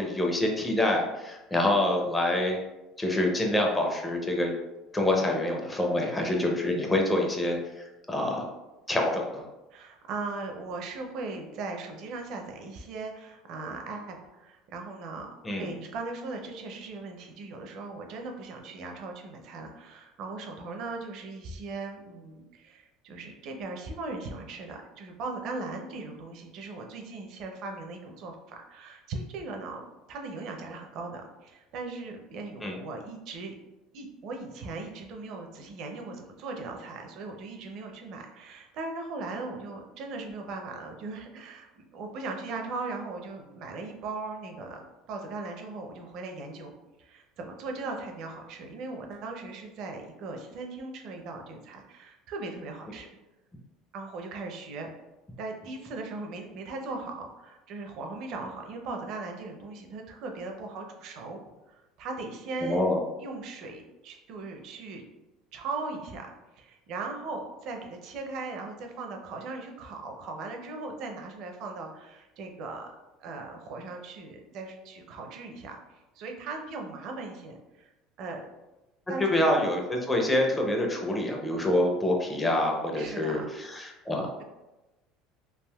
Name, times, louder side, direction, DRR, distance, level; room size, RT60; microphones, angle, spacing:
voice 1, 0.0-2.6 3.0-4.5 4.9-8.5 8.9-9.5 15.4-15.7 32.6-32.7 62.6-63.0 79.2-83.4 83.7-84.3, left 1 dB, 10° left, 1 dB, 0.5 m, -26 dB
voice 2, 9.7-15.3 15.6-33.5 33.9-46.7 47.0-53.1 53.9-54.9 55.4-61.4 61.7-62.9 63.2-65.0 65.5-72.9 73.2-77.9 78.2-78.5 79.1-79.5 83.0-83.5, right 3 dB, 55° right, 3 dB, 0.5 m, -38 dB
3.4 x 2.4 x 2.2 m, 1.0 s
cardioid pair, 140°, 0 cm